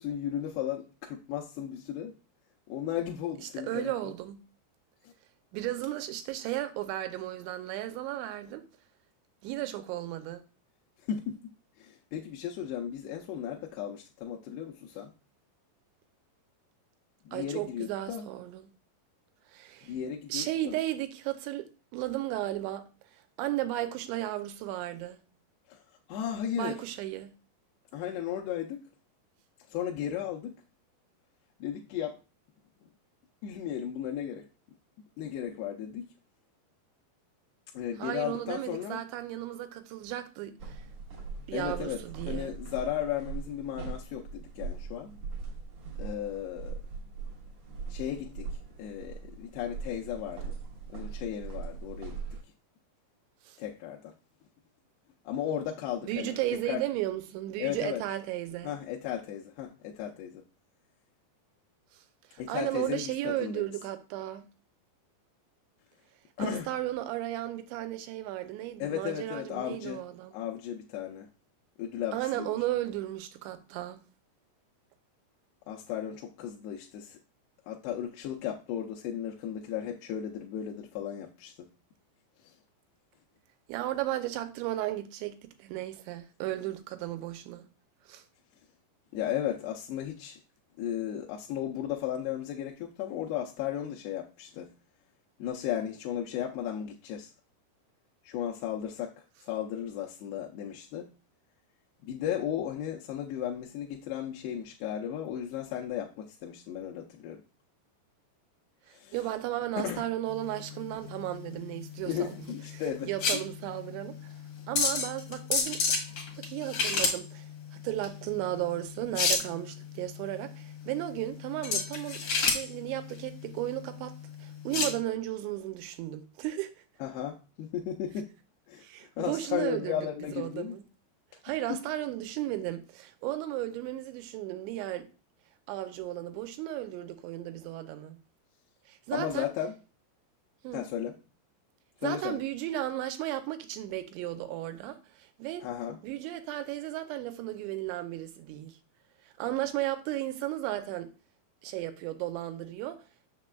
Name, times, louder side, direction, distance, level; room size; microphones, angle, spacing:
voice 1, 0.0-2.1 2.7-4.1 5.0-5.1 11.1-11.5 11.8-15.1 17.3-18.2 19.8-20.8 25.7-25.8 26.1-26.8 27.9-28.8 29.7-30.5 31.6-32.2 33.4-34.4 35.2-36.1 37.7-39.0 41.5-45.1 46.0-46.8 47.9-48.5 48.8-50.5 50.9-52.2 53.6-54.1 55.3-56.4 56.7-56.8 57.6-58.0 58.6-60.4 62.4-63.7 66.4-66.7 68.8-70.0 70.3-71.3 71.8-72.5 75.7-77.2 77.7-81.5 89.1-90.4 90.8-94.7 95.4-97.3 98.2-99.1 99.5-101.1 102.1-107.4 108.9-109.2 109.8-110.0 112.1-113.1 127.0-128.3 128.7-130.8 131.7-131.8 139.1-139.8 140.7-141.2 142.0-142.4 145.6-146.0, left 10 dB, 80° left, 2.5 m, -35 dB
voice 2, 3.4-4.4 5.5-8.6 9.4-10.4 17.3-18.7 19.5-19.9 20.3-22.9 23.4-25.2 26.6-27.4 38.0-40.8 41.5-42.5 53.4-53.6 56.0-58.8 62.3-64.4 66.4-70.3 72.1-74.0 83.7-87.7 88.1-88.2 109.1-112.3 112.7-114.4 114.7-115.8 116.4-117.5 117.8-126.7 128.8-130.8 131.4-135.1 135.7-138.2 138.9-139.5 140.6-140.9 142.0-145.7 146.0-148.8 149.4-151.1 151.6-153.0, right 14 dB, 90° right, 3.0 m, -34 dB
sound 1, 40.6-52.4, right 5 dB, 70° right, 1.7 m, -40 dB
sound 2, 110.3-125.0, left 4 dB, 65° left, 1.6 m, -31 dB
6.6 x 6.3 x 2.3 m
omnidirectional pair, 5.1 m